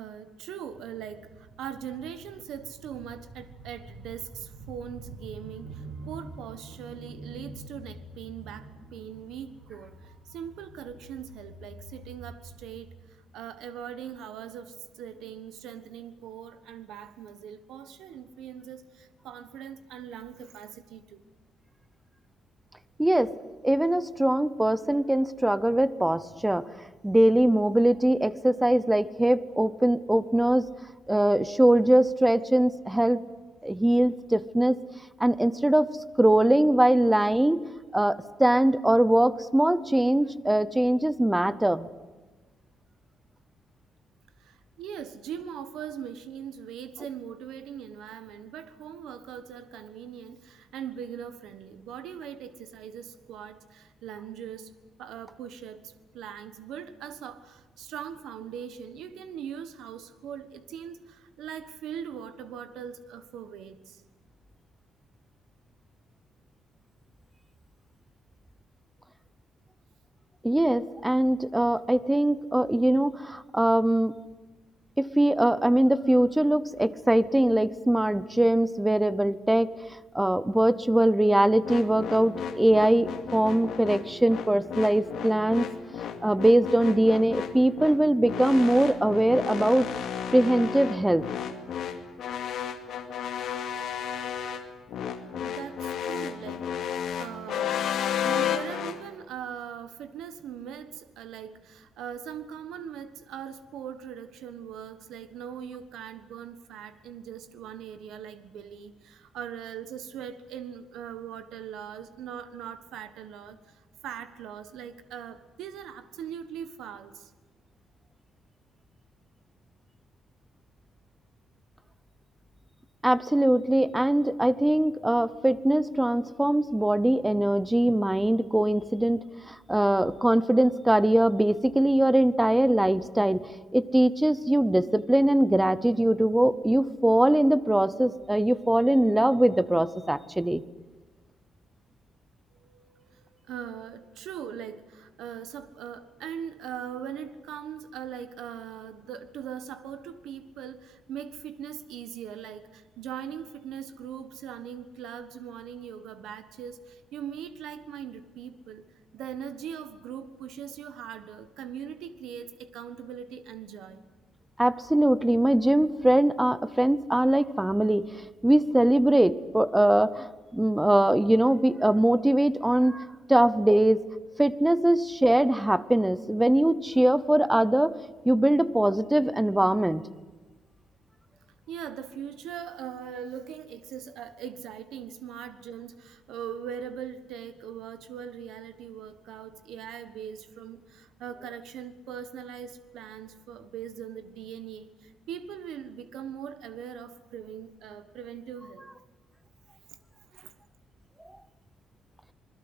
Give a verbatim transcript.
Uh, true, uh, like our generation sits too much at, at desks, phones, gaming. Poor posture le- leads to neck pain, back pain, weak core. Simple corrections help, like sitting up straight, uh, avoiding hours of sitting, strengthening core and back muscle. Posture influences confidence and lung capacity too. Yes, even a strong person can struggle with posture. Daily mobility exercise like hip open openers, uh, shoulder stretches help heal stiffness. And instead of scrolling while lying, uh, stand or walk. Small change uh, changes matter. Yes, gym offers machines, weights, and motivating environment, but home workouts are convenient and beginner friendly. Body weight exercises, squats, lunges, pu- uh, push-ups, planks build a so- strong foundation. You can use household. It seems like filled water bottles uh, for weights. Yes, and uh, I think uh, you know, um, if we, uh, I mean, the future looks exciting, like smart gyms, wearable tech, uh, virtual reality workout, A I form correction, personalized plans uh, based on D N A. People will become more aware about preventive health. That's true. Like, uh, like there are even uh, fitness myths. Uh, like uh, some common myths are sport reduction works. Like no, you can't burn fat in just one area, like belly, or else sweat in uh, water loss, not not fat loss. Fat loss. Like uh, these are absolutely false. Absolutely, and I think uh, fitness transforms body, energy, mind, coincident, uh, confidence, career, basically your entire lifestyle. It teaches you discipline and gratitude. You you fall in the process. Uh, you fall in love with the process. Actually. Uh, true, like uh, sup- uh, and uh, when it comes uh, like uh, the, to the support to people make fitness easier, like joining fitness groups, running clubs, morning yoga batches. You meet like-minded people. The energy of group pushes you harder. Community creates accountability and joy. Absolutely, my gym friend uh, friends are like family. We celebrate, uh, mm, uh, you know, we uh, motivate on tough days. Fitness is shared happiness. When you cheer for other, you build a positive environment. Yeah, the future uh, looking excess, uh, exciting. Smart gyms, uh, wearable tech, virtual reality workouts, A I based from uh, correction, personalized plans for based on the D N A. People will become more aware of prevent, uh, preventive health.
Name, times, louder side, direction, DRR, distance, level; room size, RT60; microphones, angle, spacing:
voice 1, 0.0-21.2 44.4-54.7 55.0-64.0 94.9-95.0 95.4-97.8 98.2-117.3 142.6-158.8 159.1-164.0 181.7-198.9 200.3-200.5, right 8 dB, 80° right, 11 dB, 1.3 m, -41 dB
sound 1, 0.7-12.6, right 2 dB, 55° right, 2.9 m, -46 dB
voice 2, 23.0-23.3 23.6-26.7 27.0-30.7 31.1-33.2 33.6-34.8 35.2-35.9 36.2-37.6 37.9-41.9 70.4-74.1 75.0-79.7 80.1-85.7 86.2-89.9 90.3-91.3 123.0-129.2 129.5-140.6 164.6-168.1 168.4-170.3 170.5-174.0 174.4-177.9 178.2-180.0, right 1 dB, 5° right, 16 dB, 0.7 m, -22 dB
sound 2, 81.6-99.0, left 8 dB, 60° left, 2.4 m, -32 dB
27.5 x 21.0 x 8.0 m, 1.2 s
cardioid pair, 175°, 0 cm